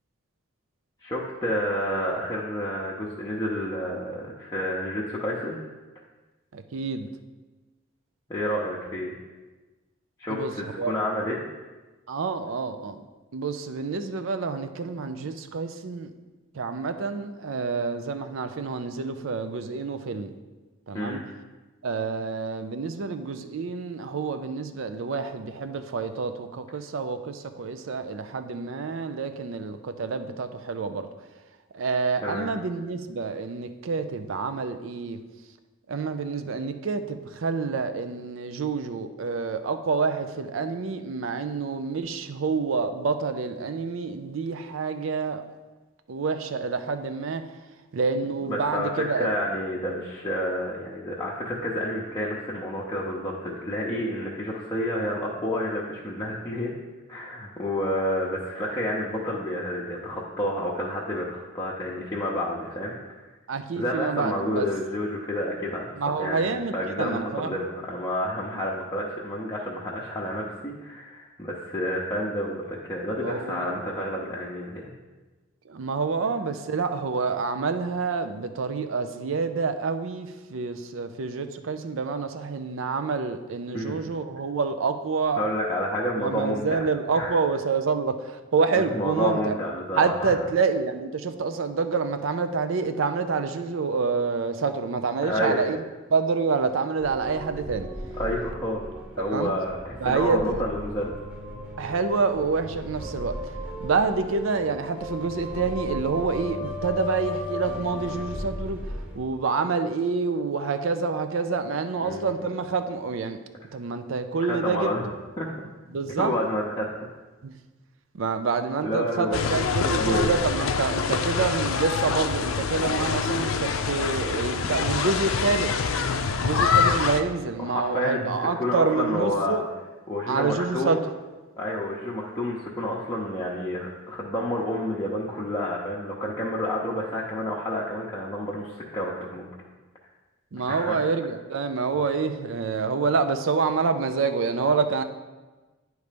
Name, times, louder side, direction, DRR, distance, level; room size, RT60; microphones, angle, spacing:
voice 1, 1.0-5.6 8.3-9.1 10.2-11.4 20.9-21.2 32.2-32.5 48.5-48.9 49.2-56.8 57.1-63.0 63.8-74.9 83.7-84.0 85.4-86.8 87.1-87.3 88.7-90.3 95.3-95.6 98.2-98.9 99.2-101.1 112.0-112.3 114.5-115.0 115.4-115.5 116.1-117.1 118.8-119.5 119.8-120.3 127.6-128.3 128.6-129.6 130.1-131.0 131.6-139.5 140.7-141.0, left 1 dB, 20° left, -6 dB, 0.7 m, -29 dB
voice 2, 6.5-7.1 10.3-10.9 12.1-13.0 13.3-16.1 16.5-20.3 20.9-21.2 21.8-31.1 31.7-35.2 35.9-45.4 46.1-47.4 47.9-49.3 63.5-64.7 66.0-67.5 68.5-68.6 73.2-73.7 75.7-85.4 86.2-89.5 90.0-95.8 96.1-97.9 99.2-99.5 100.0-100.6 101.8-103.5 103.8-108.8 109.1-113.4 113.7-115.2 115.9-116.3 117.4-117.5 118.1-125.7 126.4-129.7 130.3-131.0 140.5-145.0, right 4 dB, 75° right, 9 dB, 0.5 m, -27 dB
sound 1, 97.0-109.2, left 1 dB, 10° right, 1.0 m, -36 dB
sound 2, 119.3-127.2, left 5 dB, 85° left, 0.4 m, -25 dB
9.4 x 3.2 x 5.1 m, 1.2 s
head